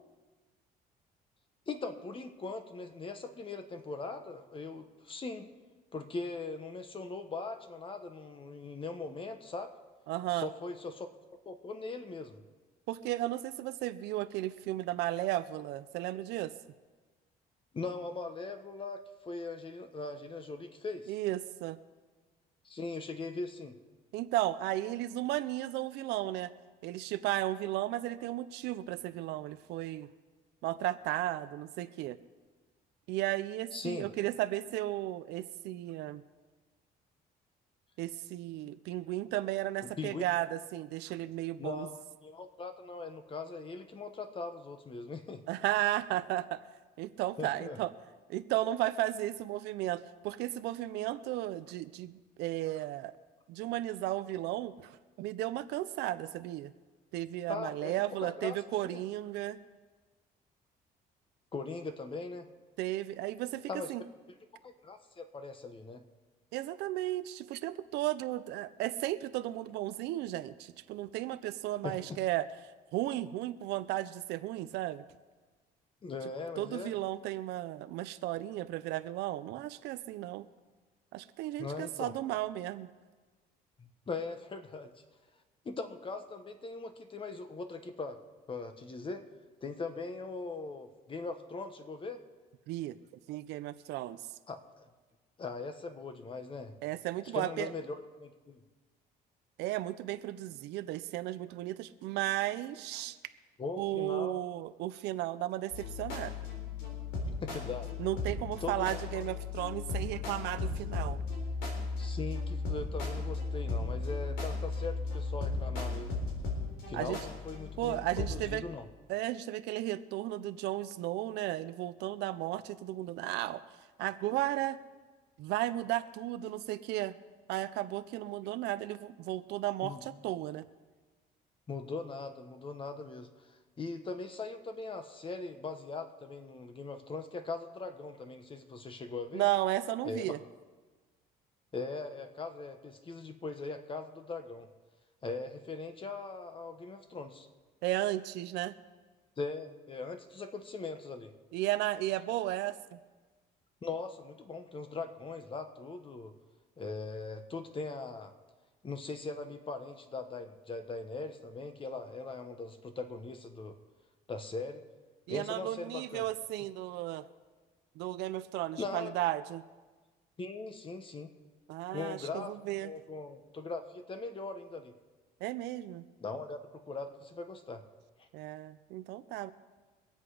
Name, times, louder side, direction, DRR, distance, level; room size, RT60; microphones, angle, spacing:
voice 1, 1.7-5.5 5.9-9.7 10.3-11.1 11.4-12.4 17.7-21.1 22.6-23.7 33.7-34.1 39.8-40.2 41.6-45.4 47.4-47.8 57.5-59.0 61.5-62.5 63.7-63.9 64.5-66.0 71.8-72.0 76.0-76.9 81.6-82.1 83.8-84.9 85.6-88.2 88.5-89.3 89.6-92.2 94.5-94.9 95.4-96.7 97.3-98.6 103.6-104.4 107.4-107.9 108.6-109.2 112.0-116.1 116.9-118.9 129.8-130.0 131.7-139.5 140.0-140.3 141.7-144.7 145.2-147.5 149.4-151.3 153.8-156.3 156.8-158.3 158.8-163.8 164.3-164.8 165.3-166.2 168.8-169.1 170.4-171.3 171.9-172.5 172.8-174.9 176.2-177.8 178.2-178.3, left 3 dB, 30° left, 8 dB, 1.4 m, -40 dB
voice 2, 10.1-10.5 12.9-16.5 21.1-21.8 24.1-26.5 26.8-30.1 30.6-32.2 33.1-36.2 38.0-41.9 45.5-46.6 47.0-47.9 48.3-53.1 53.5-56.7 57.1-59.6 62.8-64.0 66.5-72.4 72.9-75.0 76.6-80.5 81.1-82.9 92.7-93.0 93.3-94.2 96.8-97.7 99.6-103.2 103.8-106.3 108.0-111.2 116.9-117.2 117.8-118.6 119.1-123.6 124.0-124.8 125.4-127.2 127.5-130.6 139.3-140.4 147.8-148.8 151.5-153.0 165.3-167.2 168.0-169.6 171.7-172.9 175.4-176.1 178.3-179.5, right 15 dB, 90° right, 13 dB, 0.6 m, -34 dB
sound 1, 105.7-118.4, left 3 dB, 90° left, 3.8 m, -36 dB
23.5 x 8.1 x 5.0 m, 1.3 s
cardioid pair, 110°, 17 cm